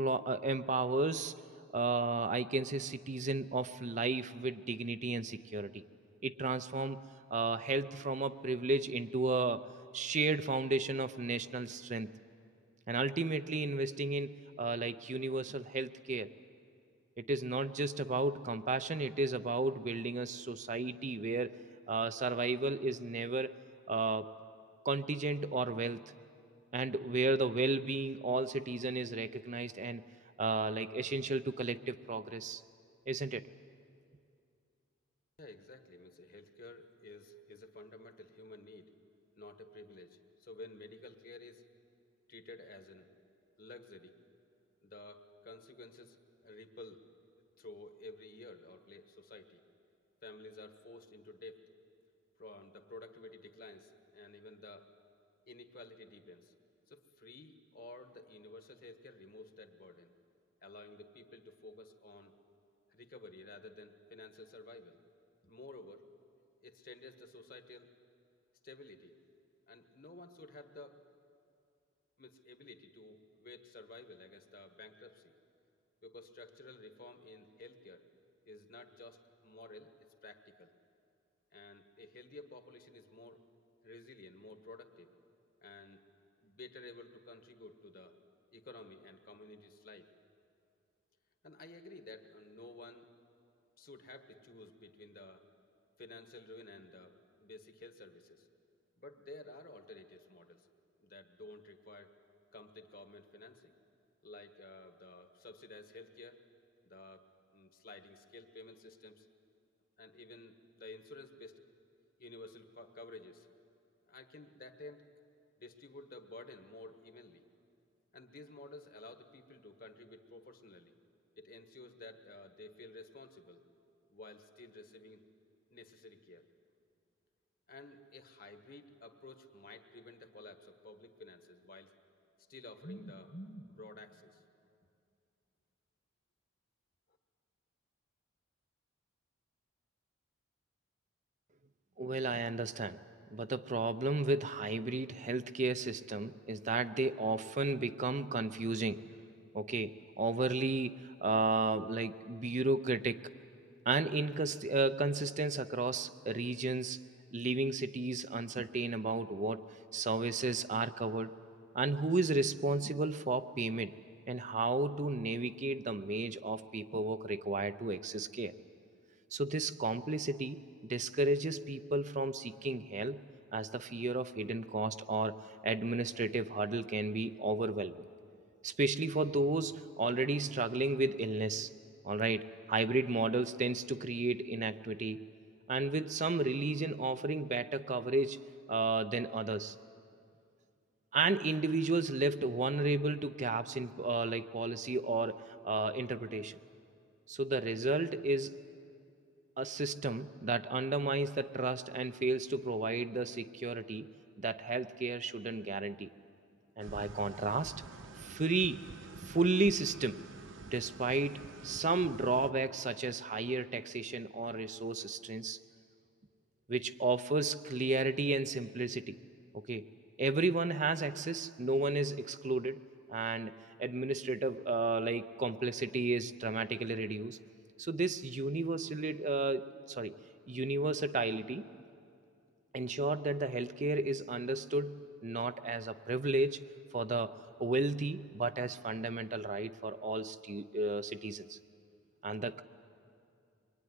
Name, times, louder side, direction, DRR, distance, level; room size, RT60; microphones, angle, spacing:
voice 1, 0.0-1.3 1.7-5.8 6.2-9.6 9.9-12.1 12.9-14.3 14.6-16.3 17.2-21.6 21.9-23.5 23.9-24.3 24.8-26.1 26.7-30.0 30.4-32.6 33.1-33.4 142.0-143.0 143.3-149.0 149.5-153.2 153.9-157.0 157.3-159.6 159.9-161.3 161.7-163.9 164.3-168.5 169.3-178.1 178.6-181.7 182.0-185.3 185.7-188.4 188.7-189.7 191.1-196.6 197.3-198.6 199.6-204.1 204.4-206.1 206.8-207.8 208.2-208.8 209.2-210.2 210.7-215.6 216.7-219.2 219.5-219.9 220.2-222.8 223.1-223.5 223.8-227.4 227.8-230.2 230.5-231.6 232.7-236.6 236.9-237.3 237.6-241.6 242.2-242.6, right 3 dB, 40° right, 13 dB, 0.6 m, -33 dB
voice 2, 35.4-38.9 39.4-41.6 42.3-43.1 43.6-44.1 44.8-46.2 46.4-47.0 47.6-49.6 50.2-51.6 52.4-54.9 55.5-56.5 56.9-60.1 60.6-62.3 62.9-65.0 65.4-66.0 66.6-67.9 68.6-69.1 69.7-71.0 72.2-75.3 76.0-78.0 78.4-79.9 80.2-80.7 81.5-83.4 83.8-85.1 85.6-86.0 86.4-88.1 88.5-90.1 91.4-93.1 93.8-95.4 96.0-98.5 99.0-100.7 101.0-102.1 102.5-103.7 104.2-106.5 106.8-107.2 107.5-109.3 110.0-111.6 112.2-113.5 114.1-115.1 115.6-117.5 118.1-120.9 121.4-123.6 124.1-125.2 125.7-126.5 127.7-131.9 132.5-134.4, left 2 dB, 45° left, 7 dB, 1.6 m, -52 dB
sound 1, 206.8-212.5, right 3 dB, 75° right, 0.8 m, -49 dB
25.5 x 23.0 x 9.7 m, 2.4 s
head